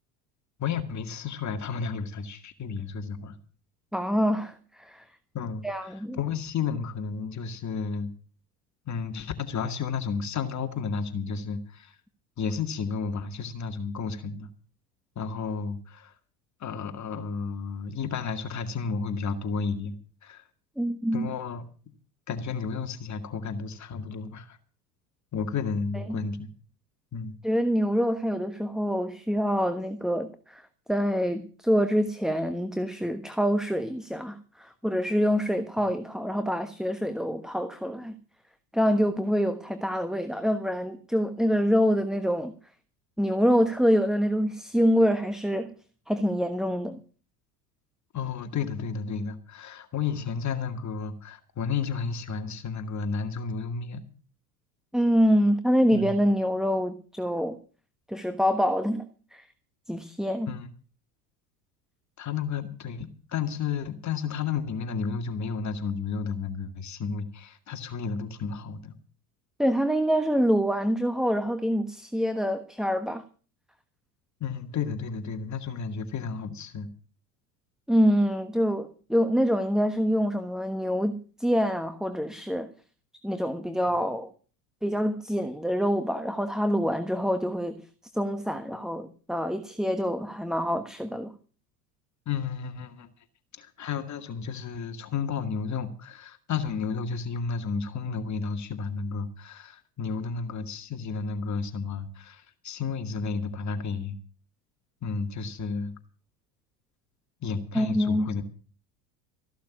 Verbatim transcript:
我也没吃出来他们俩有啥区别，说实话。哦，这嗯，样子。不过西冷可能就是，嗯，它主要是由那种上腰部的那种，就是也是肌肉吧，就是那种构成的。然后，呃，一般来说它筋膜会比较多一点，不嗯，过感觉牛肉吃起来口感都是差不多吧，我个人对。观点。嗯。觉得牛肉它有的时候需要那个在做之前就是焯水一下，或者是用水泡一泡，然后把血水都泡出来，这样就不会有太大的味道，要不然就那个肉的那种牛肉特有的那种腥味儿还是还挺严重的。哦，对的，对的，对的。我以前在那个国内就很喜欢吃那个兰州牛肉面。嗯，它那里边的嗯牛肉就就是薄薄的几片。嗯，它那个对，但是但是它那个里面的牛肉就没有那种牛肉的那个腥味，它处理的都挺好的。对，它那应该是卤完之后，然后给你切的片儿吧。嗯，对的，对的，对的，那种感觉非常好吃。嗯，就用那种应该是用什么牛腱啊，或者是那种比较比较紧的肉吧，然后它卤完之后就会松散，然后呃一切就还蛮好吃的了。嗯嗯嗯嗯嗯。还有那种就是葱爆牛肉，那种牛肉就是用那种葱的味道去把那个牛的那个刺激的那个什么腥味之类的，把它给嗯，就是掩盖住，或者嗯，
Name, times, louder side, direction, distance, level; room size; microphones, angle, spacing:
voice 1, 0.6-3.4 5.3-8.1 8.9-12.0 12.4-14.5 15.2-16.1 16.6-20.4 21.1-21.7 22.3-24.6 25.3-26.5 27.1-27.4 48.1-54.0 55.9-56.2 60.5-60.7 62.2-69.0 74.4-76.9 92.3-93.1 93.5-104.2 105.0-105.9 107.4-108.4, left 5 dB, 35° left, 2.2 m, -32 dB
voice 2, 3.9-5.0 5.6-6.2 20.8-21.3 25.9-26.2 27.4-38.1 38.7-42.5 43.2-45.7 46.1-47.0 54.9-57.6 58.1-59.0 59.3-59.5 59.9-60.5 69.6-73.2 77.9-82.7 83.2-84.3 84.8-87.8 88.1-91.3 107.7-108.3, equal, ahead, 1.2 m, -26 dB
14.5 x 11.5 x 6.2 m
hypercardioid pair, 85°, 48 cm